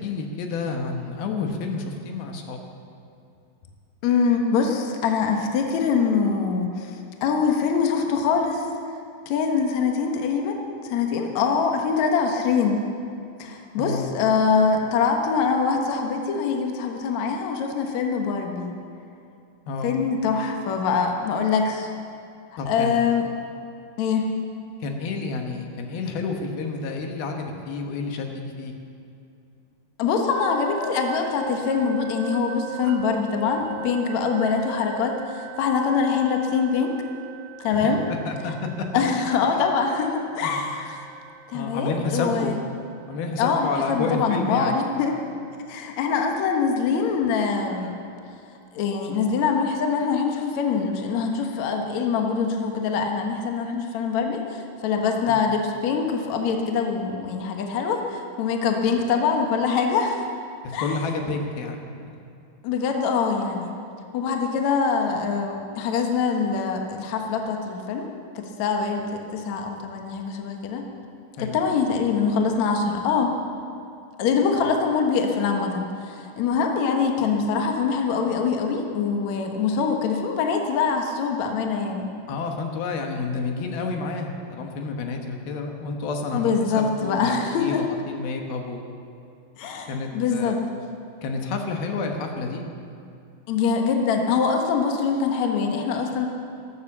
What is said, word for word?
احكي لي كده عن أول فيلم شُفتيه مع أصحابك. إمم، بُص أنا أفتكر إنه أول فيلم شُفته خالص كان من سنتين تقريبًا، سنتين آه، ألفين وتلاتة وعشرين. بُص آه. آآ، طلعت مع أنا وواحدة صاحبتي وهي جابت صاحبتها معاها وشُفنا فيلم باربي، آه. فيلم تحفة بقى ما أقولكش. طب كان آآ إيه؟ كان إيه يعني كان إيه الحلو في الفيلم ده؟ إيه اللي عجبِك فيه وإيه اللي شدِّك فيه؟ بُص أنا عجبتني الأجواء بتاعة الفيلم ب يعني هو بُص فيلم باربي طبعًا pink بقى وبنات وحركات، فإحنا كنا رايحين لابسين pink تمام، آه طبعًا آه، تمام عاملين و حسابكم عاملين حسابكم آه، على حسابنا أجواء طبعًا الفيلم يعني. كبار. إحنا أصلًا نازلين يعني نازلين عاملين حسابنا إن إحنا رايحين نشوف فيلم، مش إنه هنشوف إيه الموجود ونشوفه كده، لأ إحنا عاملين حسابنا إن إحنا نشوف فيلم باربي، فلبسنا لبس pink في أبيض كده ويعني حاجات حلوة وmakeup pink طبعًا وكل حاجة. كانت كل حاجة pink يعني. بجد آه يعني، وبعد كده آآ، حجزنا ال الحفلة بتاعة الفيلم، كانت الساعة باين ت تسعة أو تمانية حاجة شبه كده، كانت حلو. تمانية تقريبًا وخلّصنا عشرة آه، يا دوبك خلّصنا المول بيقفل عامةً. المهم يعني كان بصراحة فيلم حلو أوي، أوي، أوي و ومشوّق كده، فيلم بناتي بقى عسول بأمانة يعني. آه، فأنتم بقى يعني مندمجين أوي معاه، طالما فيلم بناتي وكده بقى، وأنتم أصلًا عاملين بالضبط حسابكم بقى. فيه وحاطين makeup و كانت بالضبط. كانت حفلة حلوة الحفلة دي؟ ج جدًا، هو أصلًا بُص اليوم كان حلو، يعني إحنا أصلًا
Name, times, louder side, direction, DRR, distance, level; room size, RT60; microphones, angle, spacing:
voice 1, 0.0-2.6 13.8-14.1 19.7-19.9 22.6-23.0 24.8-28.7 37.7-38.9 40.4-40.6 41.5-42.5 43.1-44.7 55.3-55.4 60.8-61.8 62.1-62.2 71.4-71.8 77.2-77.3 82.3-88.8 89.9-90.6 91.2-92.6, left 4 dB, 80° left, 3 dB, 3.2 m, -30 dB
voice 2, 4.0-8.6 9.3-10.6 10.8-12.8 13.4-18.7 19.8-21.9 22.7-23.3 24.0-24.2 30.0-36.9 37.6-38.0 38.9-41.1 41.5-42.5 43.4-45.3 45.7-48.0 48.7-60.3 60.7-60.9 62.6-63.8 64.1-68.1 68.4-70.9 71.4-73.4 74.2-82.1 86.3-87.8 89.6-90.6 93.5-96.3, left 5 dB, 60° left, 2 dB, 2.2 m, -24 dB
sound 1, 30.3-45.1, right 5 dB, 80° right, 2.7 m, -40 dB
13.5 x 13.5 x 7.2 m, 2.5 s
omnidirectional pair, 4.4 m